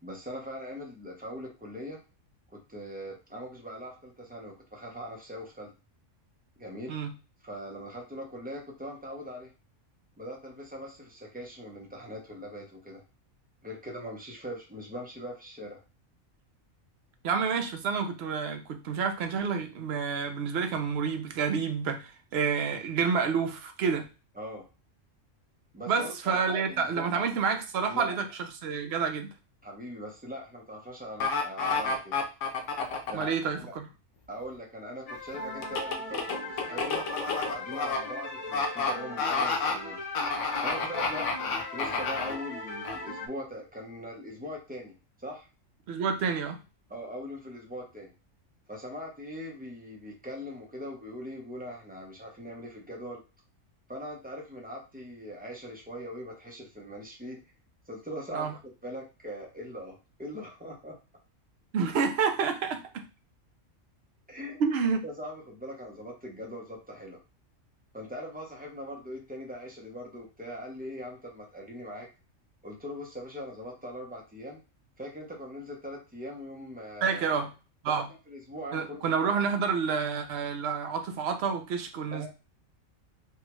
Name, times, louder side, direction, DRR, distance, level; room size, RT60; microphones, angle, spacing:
voice 1, 0.0-2.0 2.5-5.7 6.6-7.0 7.4-9.5 10.2-13.0 13.6-15.8 24.4-24.7 25.7-27.3 27.9-28.3 29.6-32.2 33.1-33.7 34.3-37.0 37.5-40.1 40.6-44.9 45.2-45.5 46.9-48.1 48.7-53.2 53.9-57.4 57.9-61.0 64.3-64.6 65.0-67.2 67.9-72.1 72.6-74.6 75.0-77.3 77.9-78.0 78.3-79.0 82.1-82.3, equal, 10° right, -1 dB, 0.7 m, -41 dB
voice 2, 17.2-24.1 25.9-29.3 33.1-33.9 45.9-46.6 58.3-58.5 61.7-63.0 64.6-65.0 77.0-77.5 77.8-78.1 78.7-82.3, right 6 dB, 60° right, 6 dB, 0.8 m, -29 dB
sound 1, 31.2-33.2 35.6-38.0 38.5-38.9 39.2-39.7 40.2-42.3 42.9-43.0, left 4 dB, 70° left, 1.0 m, -29 dB
sound 2, 35.1-43.3, left 2 dB, 55° left, 0.4 m, -39 dB
3.4 x 2.3 x 3.0 m, 0.31 s
omnidirectional pair, 1.4 m